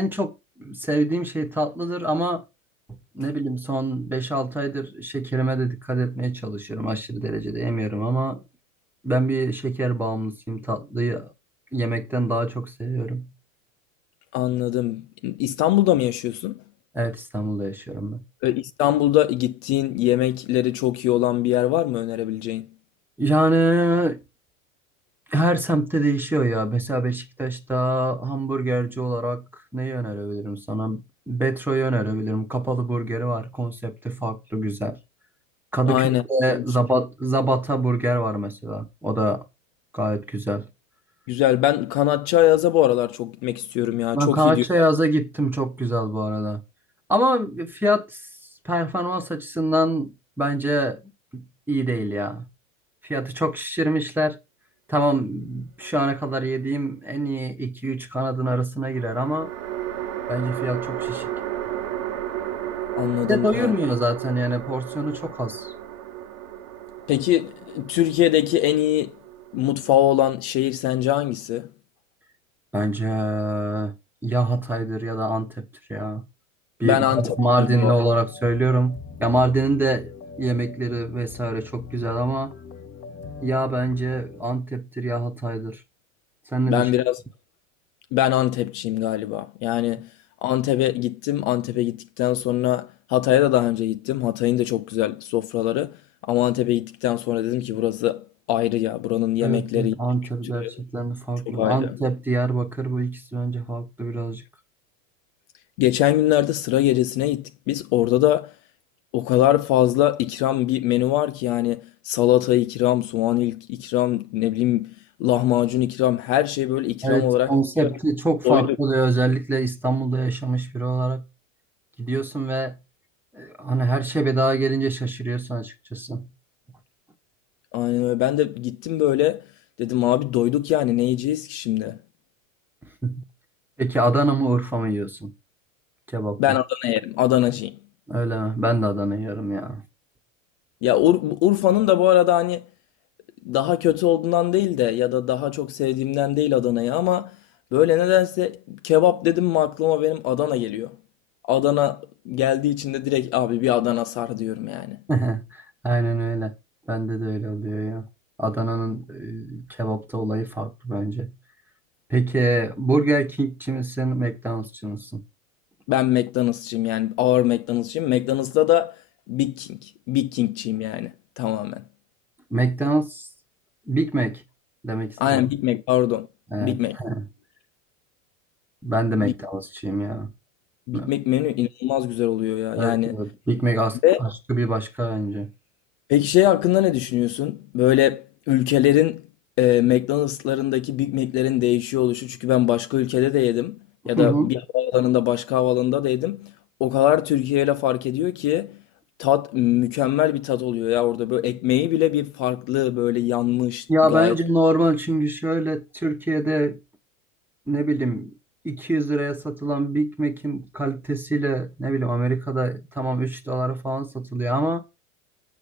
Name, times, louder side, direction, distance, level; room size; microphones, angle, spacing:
voice 1, 0.0-2.4 3.1-8.4 9.0-11.3 11.7-13.3 16.9-18.2 23.2-24.2 25.3-35.0 35.7-39.4 39.9-40.7 44.1-46.6 47.1-48.2 48.6-52.5 53.0-54.4 54.9-59.5 60.3-61.3 63.2-65.7 72.7-73.9 74.2-76.3 76.8-80.1 80.4-82.5 83.4-85.8 86.5-86.9 99.4-104.4 117.0-121.3 122.0-122.8 123.3-126.3 133.0-133.3 133.8-135.3 136.1-136.6 138.1-139.8 155.1-156.5 156.9-158.1 158.4-161.3 162.1-165.2 172.5-173.3 173.9-174.4 174.8-175.4 176.5-177.2 178.8-180.3 180.9-181.1 182.8-185.5 194.0-194.5 203.9-206.8 207.7-208.3 208.6-214.8, right 1 dB, 5° right, 1.5 m, -24 dB
voice 2, 14.3-16.6 18.4-22.7 35.9-36.2 36.5-36.6 41.3-44.6 63.0-63.7 67.1-69.1 69.5-71.7 76.8-77.3 77.8-77.9 86.7-87.2 88.1-90.1 90.4-96.0 96.3-100.0 100.5-100.7 101.5-102.0 105.8-108.5 109.1-114.9 115.2-117.5 117.8-117.9 118.4-118.8 127.7-129.5 129.8-132.0 136.4-137.8 140.8-142.6 143.4-147.3 147.7-151.0 151.5-155.0 165.9-169.0 169.3-171.8 175.2-176.3 176.6-177.0 179.2-179.3 180.9-183.2 184.0-184.2 186.1-189.2 189.6-193.8 194.1-196.5 196.8-198.8 199.2-203.8 204.1-204.4, left 14 dB, 50° left, 0.7 m, -22 dB
sound 1, 55.8-56.7 58.9-70.3, right 11 dB, 60° right, 1.4 m, -33 dB
sound 2, 77.0-84.6, left 5 dB, 30° left, 1.7 m, -40 dB
8.4 x 4.8 x 6.8 m
hypercardioid pair, 110°, 41 cm